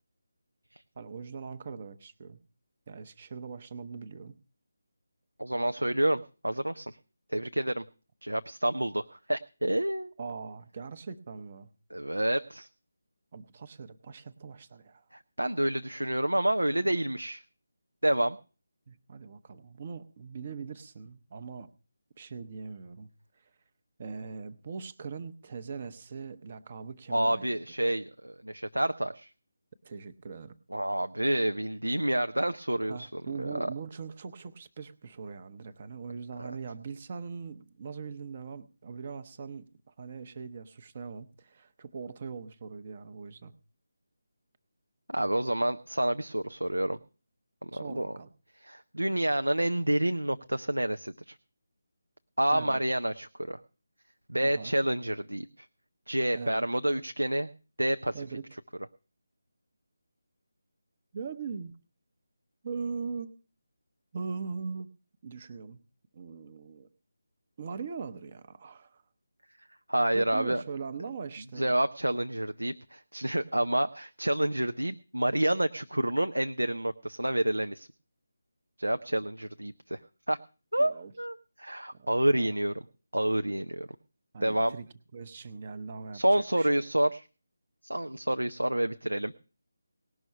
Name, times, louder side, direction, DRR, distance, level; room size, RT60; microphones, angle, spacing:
voice 1, 1.0-2.4 2.9-4.4 10.2-11.7 13.3-15.1 18.9-21.7 22.2-23.1 23.4-23.5 24.0-27.5 29.8-30.5 32.9-43.5 47.7-48.3 52.5-52.8 54.4-54.7 56.3-56.6 58.1-58.4 61.1-61.7 62.6-63.4 64.1-64.9 65.2-65.8 66.1-66.9 67.6-69.0 70.1-71.7 80.8-81.1 82.0-82.1 82.3-82.4 84.3-86.7, right 5 dB, 35° right, 11 dB, 0.9 m, -41 dB
voice 2, 5.4-6.9 7.3-7.8 8.2-10.1 11.9-12.7 15.4-17.4 18.0-18.4 27.1-29.3 30.7-33.7 36.4-36.5 45.1-47.0 47.6-48.1 48.6-51.4 52.4-53.6 54.3-55.7 56.1-57.5 57.8-58.2 69.9-70.6 71.6-77.9 78.8-80.0 80.3-80.4 80.7-82.7 83.1-83.9 84.4-84.7 86.1-87.3 87.8-89.3, right 1 dB, 80° right, 9 dB, 0.5 m, -28 dB
18.5 x 6.2 x 6.6 m, 0.36 s
figure-of-eight pair, 155°, 0 cm